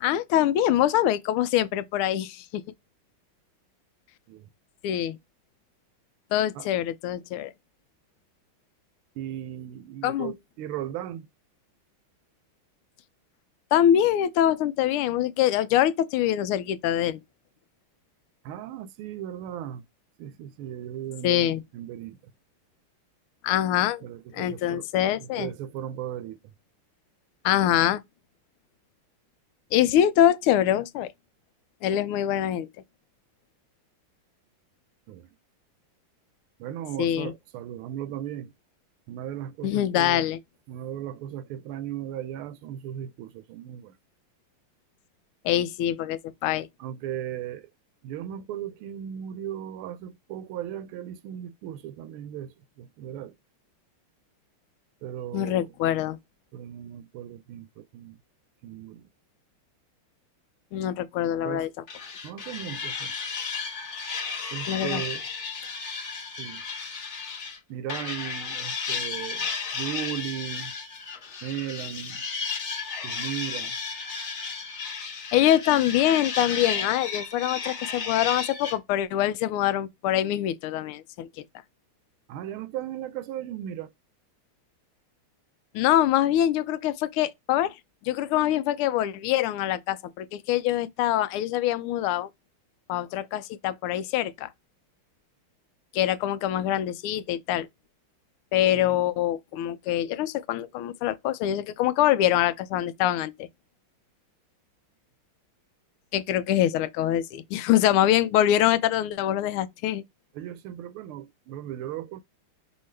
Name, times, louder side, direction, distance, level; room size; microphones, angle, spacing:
voice 1, 0.0-2.6 4.8-5.2 6.3-7.5 10.0-10.3 13.7-17.2 21.2-21.6 23.4-24.0 24.3-25.5 27.4-28.0 29.7-31.1 31.8-32.7 37.0-37.3 39.6-40.4 45.4-46.7 55.3-56.2 60.7-61.7 64.7-65.0 75.3-81.3 85.7-87.8 88.0-92.3 92.9-94.5 95.9-97.7 98.5-103.5 106.1-110.0, left 12 dB, 85° left, 1.5 m, -24 dB
voice 2, 9.1-11.3 18.4-19.8 20.2-22.2 24.0-24.9 25.2-26.4 35.1-35.4 36.6-38.5 39.1-40.2 40.7-44.0 46.8-47.7 48.0-53.3 55.0-55.7 56.5-58.2 58.6-59.1 61.4-61.7 62.2-63.1 64.5-65.3 66.4-66.6 67.7-70.7 71.4-72.3 73.0-73.8 82.3-83.9 98.7-99.0 110.3-112.2, right 11 dB, 80° right, 1.4 m, -37 dB
sound 1, 61.9-67.6 67.9-78.8, left 5 dB, 40° left, 1.1 m, -33 dB
5.5 x 2.6 x 3.2 m
omnidirectional pair, 2.4 m